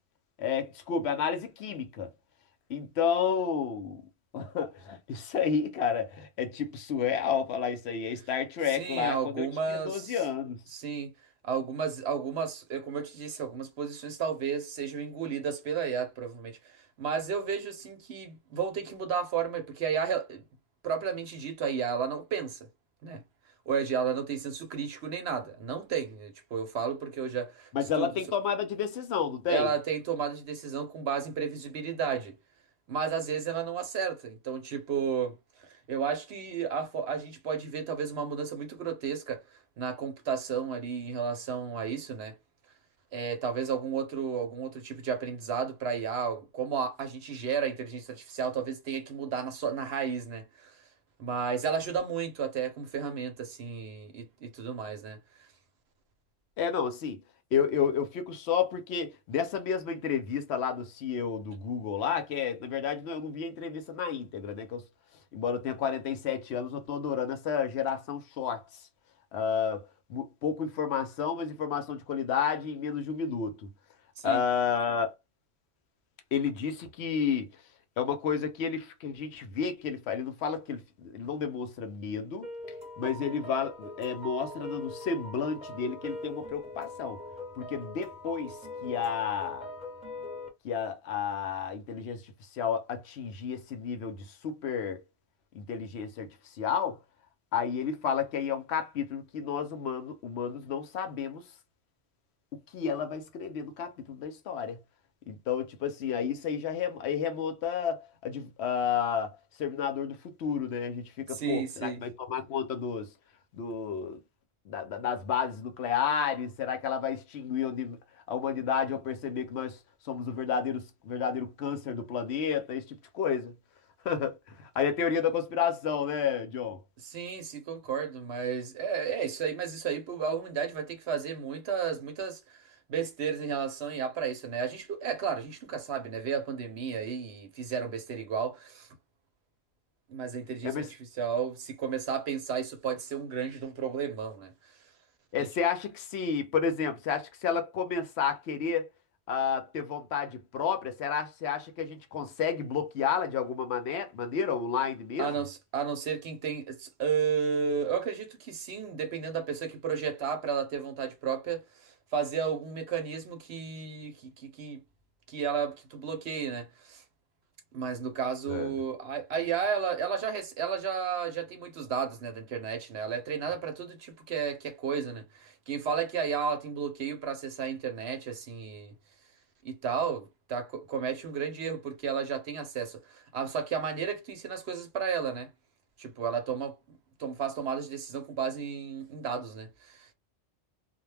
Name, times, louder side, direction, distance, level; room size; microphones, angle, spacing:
voice 1, 0.4-2.1 2.7-4.0 4.3-10.6 27.7-29.7 56.6-57.2 57.5-64.8 65.3-68.6 69.3-69.8 70.1-73.7 74.2-75.1 76.3-77.5 78.0-82.5 83.0-87.2 87.6-89.7 90.6-95.0 95.5-96.3 96.6-97.0 97.5-101.4 102.7-104.8 105.3-109.3 109.6-113.1 113.5-114.2 114.7-118.0 118.3-119.8 120.0-123.5 124.0-126.8 140.6-140.9 145.3-148.9 149.3-155.4 168.5-168.7, left 7 dB, 70° left, 0.8 m, -31 dB
voice 2, 8.8-10.2 10.7-11.1 11.4-20.4 20.8-22.6 23.0-23.2 23.7-27.7 28.0-28.1 29.5-32.3 32.9-35.4 35.9-39.4 39.8-42.3 43.1-50.7 51.2-55.2 74.2-74.4 111.3-112.0 127.0-132.4 132.9-138.9 140.1-144.5 145.4-145.5 155.2-164.8 165.3-167.0 167.7-178.9 179.6-185.5 186.0-190.1, right 7 dB, 70° right, 1.0 m, -33 dB
sound 1, 82.4-90.5, left 1 dB, 5° right, 0.9 m, -42 dB
2.3 x 2.2 x 3.2 m
omnidirectional pair, 1.2 m